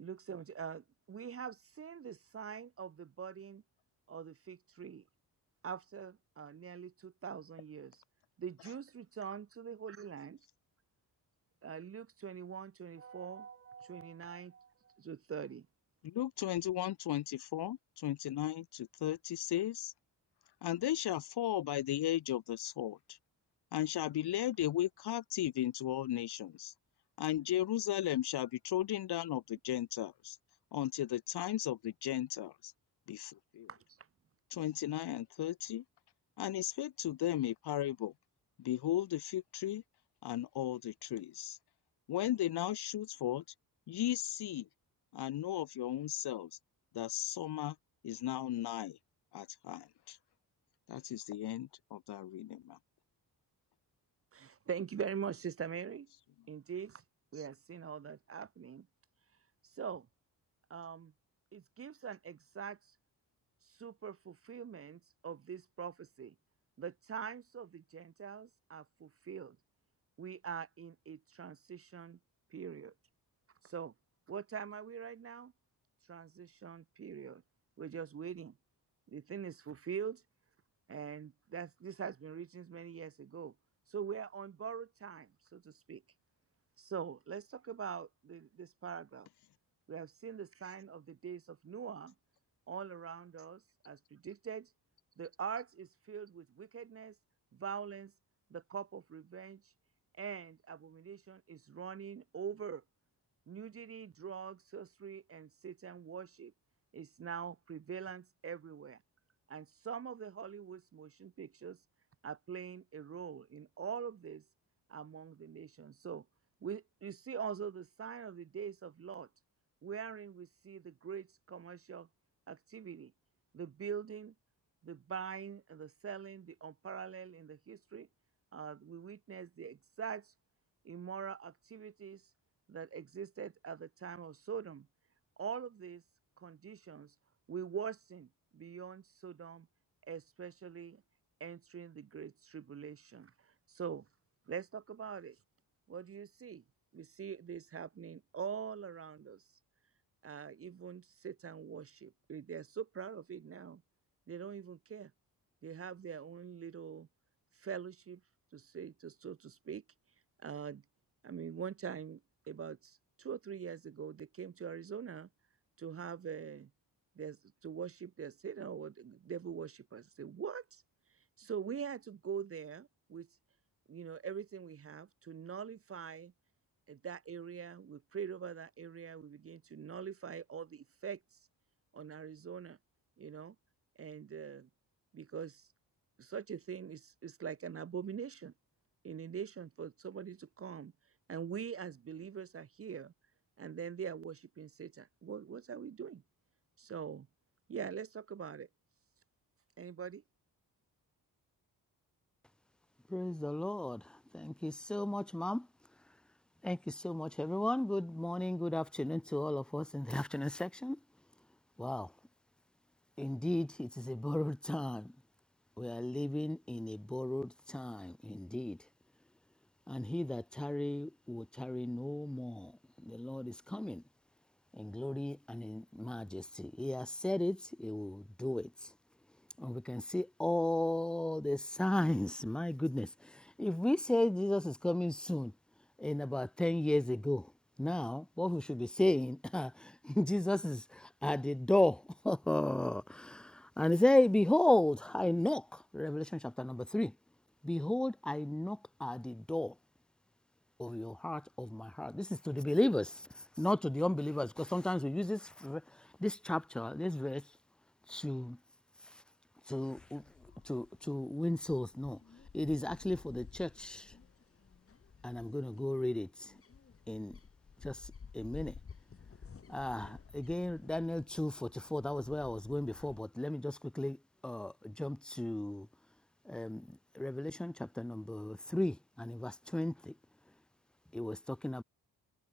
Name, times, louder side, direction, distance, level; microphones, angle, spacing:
voice 1, 0.0-3.6 4.1-5.0 5.6-8.0 8.4-10.4 11.6-15.7 33.7-33.8 54.3-56.1 56.5-57.0 57.3-58.9 59.7-60.1 60.7-61.1 61.5-62.8 63.7-66.3 66.8-69.6 70.2-72.2 72.5-72.9 73.6-73.9 74.3-75.5 76.1-77.4 77.8-78.5 79.1-80.2 80.9-83.5 83.9-86.0 86.8-89.3 89.9-92.1 92.7-94.7 95.2-97.1 97.5-98.1 98.5-99.6 100.2-102.8 103.5-106.5 106.9-109.0 109.5-111.8 112.2-114.4 114.9-116.2 116.6-119.3 119.8-122.1 122.5-123.1 123.5-124.3 124.8-128.1 128.5-130.3 130.8-132.2 132.7-134.9 135.4-136.0 136.4-137.1 137.5-139.7 140.1-141.0 141.4-143.3 143.7-144.1 144.5-145.4 145.9-146.6 146.9-149.4 150.2-153.8 154.3-155.1 155.6-157.1 157.6-158.2 158.5-159.8 160.4-160.8 161.2-162.2 162.5-165.3 165.8-166.7 167.2-170.8 171.4-173.3 173.9-176.3 176.9-181.2 181.9-182.8 183.2-183.6 184.0-184.7 185.1-185.6 186.2-188.5 189.0-190.9 191.3-193.1 193.6-196.2 196.8-197.3 197.7-198.7 199.8-200.2, right 7 dB, 35° right, 0.6 m, -44 dB
voice 2, 16.0-19.9 20.6-23.2 23.7-26.7 27.2-30.4 30.7-32.7 33.1-33.7 34.5-35.8 36.4-38.1 38.6-39.8 40.2-41.6 42.1-43.4 43.9-44.7 45.1-46.5 46.9-47.8 48.0-49.0 49.3-50.2 50.9-52.8, left 13 dB, 75° left, 0.9 m, -35 dB
voice 3, 203.1-205.7 206.6-211.0 211.8-212.1 213.2-215.1 215.8-218.8 219.9-222.7 223.0-224.0 224.7-228.9 229.6-235.5 236.0-237.5 237.8-247.2 247.6-249.7 250.8-257.5 258.1-258.6 259.0-259.2 259.7-260.2 260.6-262.2 262.5-264.2 265.2-266.5 267.1-267.4 267.8-268.7 269.7-274.2 274.4-275.9 276.4-280.1 281.1-281.8, left 1 dB, ahead, 0.7 m, -34 dB
sound 1, 260.0-273.2, left 6 dB, 35° left, 2.7 m, -54 dB
wide cardioid pair, 175°, 40 cm